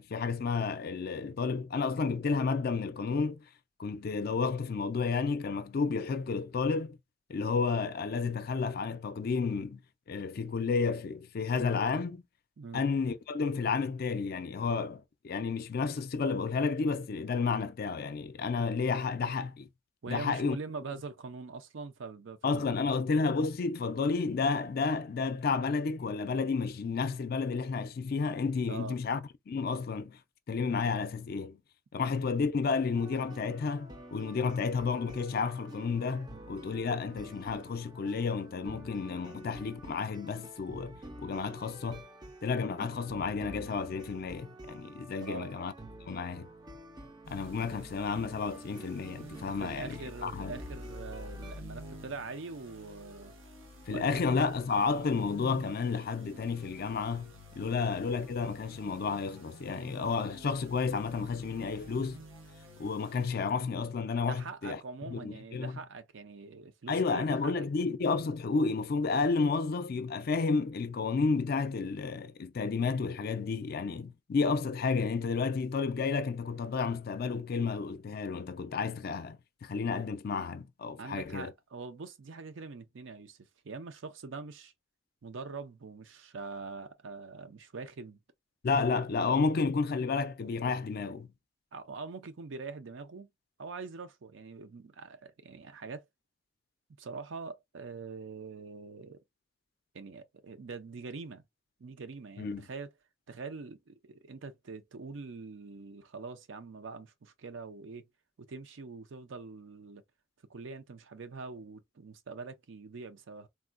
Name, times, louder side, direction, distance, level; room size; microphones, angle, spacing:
voice 1, 0.0-3.4 3.8-7.0 7.3-9.8 10.1-12.2 12.7-19.7 20.1-20.6 22.4-30.2 30.5-31.6 31.9-42.1 42.4-45.7 46.1-46.5 47.3-50.6 53.9-62.2 62.8-64.8 65.1-65.8 66.9-81.5 88.6-91.3 102.4-102.7, left 4 dB, 50° left, 0.4 m, -31 dB
voice 2, 20.0-23.0 28.7-29.0 31.9-32.0 45.2-45.5 49.4-53.3 53.9-54.3 57.7-57.8 64.3-67.5 81.0-84.7 85.2-88.2 88.8-88.9 91.7-93.3 93.6-96.1 97.0-99.2 99.9-101.4 101.8-102.9 103.3-108.1 108.4-110.0 110.5-113.5, right 4 dB, 70° right, 0.5 m, -43 dB
sound 1, 33.0-51.6, right 1 dB, 20° right, 0.4 m, -49 dB
sound 2, 47.2-63.3, equal, 90° right, 1.0 m, -49 dB
3.5 x 2.2 x 2.4 m
head